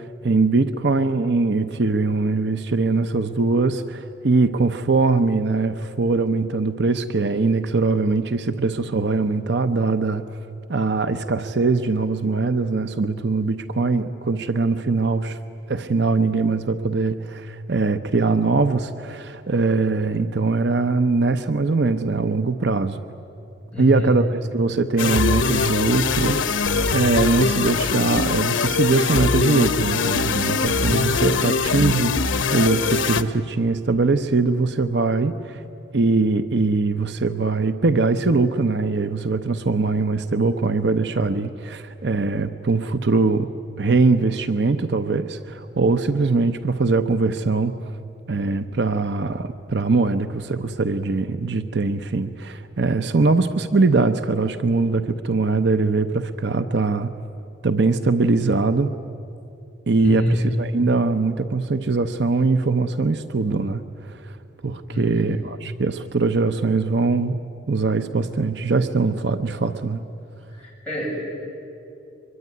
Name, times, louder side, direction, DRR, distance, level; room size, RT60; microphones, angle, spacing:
voice 1, 0.0-10.2 10.7-15.4 15.7-23.0 23.8-35.6 35.9-43.5 43.8-47.7 48.3-57.1 57.6-58.9 59.9-63.8 64.1-64.2 64.6-67.4 67.7-70.0, right 3 dB, 60° right, 10 dB, 0.8 m, -22 dB
voice 2, 23.7-24.2 53.1-53.3 60.0-60.4 64.9-65.2 70.6-71.2, equal, 5° left, -5 dB, 7.5 m, -26 dB
sound 1, 25.0-33.2, left 4 dB, 90° left, 1.0 m, -22 dB
24.0 x 23.0 x 9.7 m, 2.7 s
head